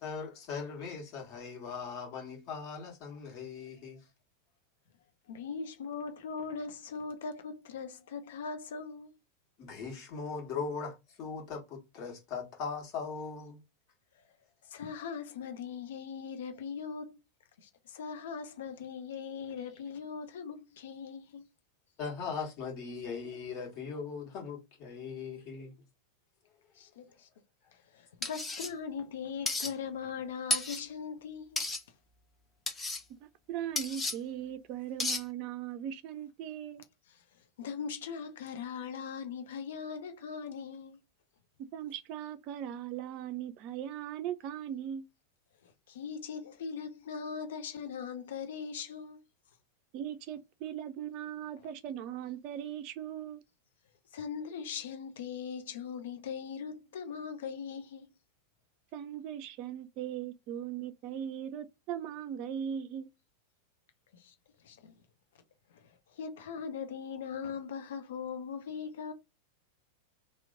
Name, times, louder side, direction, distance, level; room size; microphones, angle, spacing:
voice 1, 0.0-4.0 9.6-13.6 22.0-25.7, left 5 dB, 40° left, 1.3 m, -39 dB
voice 2, 5.3-9.1 14.7-17.2 17.6-21.5 26.7-27.3 27.7-31.6 37.1-37.2 37.6-41.0 45.6-49.2 54.1-58.1 64.1-64.3 64.6-64.9 65.7-69.1, left 6 dB, 60° left, 0.6 m, -40 dB
sound 1, 28.2-28.7 29.5-29.7 30.5-30.8 31.6-31.8 32.7-33.0 33.8-34.1 35.0-35.2, left 2 dB, 15° left, 0.7 m, -32 dB
voice 3, 33.5-36.8 41.7-45.0 49.9-53.4 58.9-63.1, right 10 dB, 40° right, 0.4 m, -39 dB
2.9 x 2.0 x 3.6 m
figure-of-eight pair, 90°, 0 cm